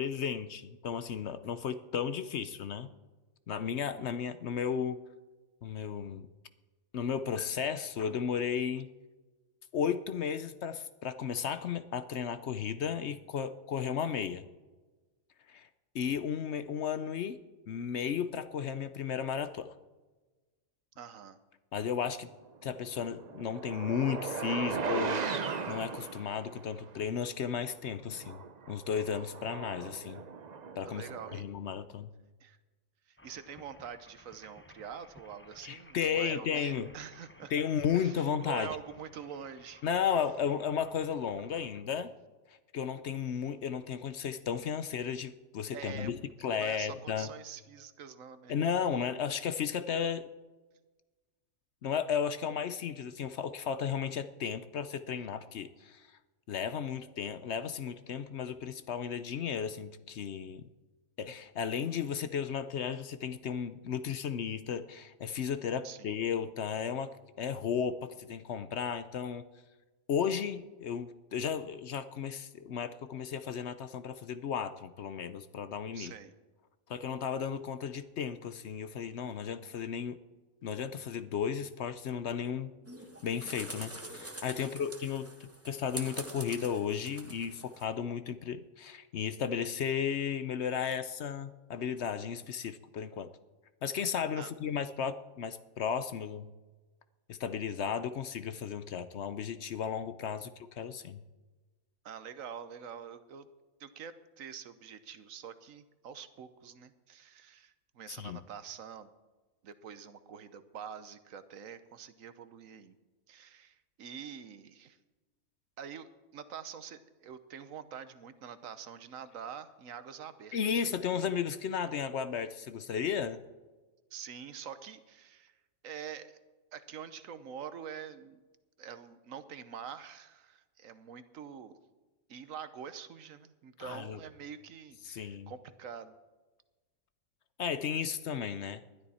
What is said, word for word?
presente. Então, assim, não, não foi tão difícil, né? Na minha, na minha, no meu, no meu, no meu processo, eu demorei oito meses para para começar a, come- a treinar corrida e co- correr uma meia. E um, me- um ano e meio para correr a minha primeira maratona. Aham. Mas eu acho que se a pessoa não tem muito físico, não é acostumado com tanto treino, eu acho que é mais tempo, assim. Uns dois anos para mais, assim, para Ah, começar a legal. correr E, uma maratona. e você tem vontade de fazer um triatlo ou algo assim? Ou é, Tenho, tenho. Tenho muita ou é vontade. algo muito longe? Não, é, é uma coisa longa ainda, porque eu não tenho muito, eu não tenho condições tão financeiras de você ter uma É, não é só bicicleta. condições físicas, não, né? Não, né? Acho que a física até não é, eu acho que é o mais simples, assim, o fa- o que falta realmente é tempo para você treinar, porque leva muito tempo, leva-se muito tempo, mas o principal ainda é dinheiro, assim, porque além de você ter os materiais, você tem que ter um nutricionista, é Sim. fisioterapeuta, é uma é roupa que você tem que comprar, então hoje eu, eu já, já comecei, uma época eu comecei a fazer natação para fazer duatlon, pelo menos, para dar um início. Sei. Só que eu não tava dando conta de tempo, assim. Eu falei, não, não adianta fazer nenhum, não adianta fazer dois esportes e não dar nenhum bem feito, né? Aí eu tenho, pro- tenho testado muita corrida hoje e focado muito em, pre- em estabelecer e melhorar essa habilidade em específico, por enquanto. Mas quem sabe no Ah, futuro mais, pró mais próximo, estabilizado, eu consiga fazer um triatlo. É um objetivo a longo prazo que eu quero sim. ah, legal, legal. Eu, eu, eu quero ter esse objetivo, só que aos poucos, né? Começando na Sim. natação, depois uma corrida básica até conseguir evoluir aí. E aí, natação, cê- eu tenho vontade muito na natação de nadar em águas abertas, Isso, eu né? tenho uns amigos que nadam em água aberta. Você gostaria? Sim, só que é, aqui onde que eu moro é, é- não tem mar, é muito. E lagoa é suja, né? Ah, Então é eu- meio que sim. complicado. É, e tem isso também, né?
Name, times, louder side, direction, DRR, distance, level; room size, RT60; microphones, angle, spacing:
voice 1, 0.0-2.9 3.5-5.0 5.6-6.3 6.9-8.9 9.7-14.4 15.5-15.7 15.9-17.4 17.7-19.7 21.7-22.3 22.6-28.4 28.7-30.2 30.8-31.1 31.3-32.1 35.6-36.9 37.5-38.8 39.8-42.1 42.7-47.3 48.5-50.3 51.8-56.1 56.5-60.6 61.2-67.1 67.4-69.4 70.1-76.1 76.9-80.2 80.6-82.7 83.2-93.3 93.8-96.5 97.3-101.2 108.1-108.4 120.5-123.4 133.8-134.2 135.0-135.5 137.6-138.8, left 7 dB, 60° left, 12 dB, 0.9 m, -34 dB
voice 2, 21.0-21.4 30.9-31.4 32.4-32.6 33.1-37.5 37.9-39.8 45.7-46.1 46.4-48.5 65.8-66.1 75.9-76.3 84.6-84.9 94.4-94.5 102.0-103.5 103.8-109.1 109.6-113.0 113.3-115.0 115.8-116.1 116.3-120.9 124.1-125.5 125.8-126.4 126.7-128.4 128.8-131.7 132.3-136.1, right 8 dB, 75° right, 12 dB, 1.2 m, -46 dB
sound 1, 22.8-26.8 27.5-27.6 28.1-31.4, right 5 dB, 40° right, 0.7 m, -38 dB
sound 2, 33.2-41.8, left 1 dB, 10° left, 0.8 m, -58 dB
birds taking off to fly, 82.9-87.8, right 1 dB, 10° right, 1.1 m, -45 dB
19.5 x 12.0 x 4.2 m, 1.2 s
omnidirectional pair, 1.4 m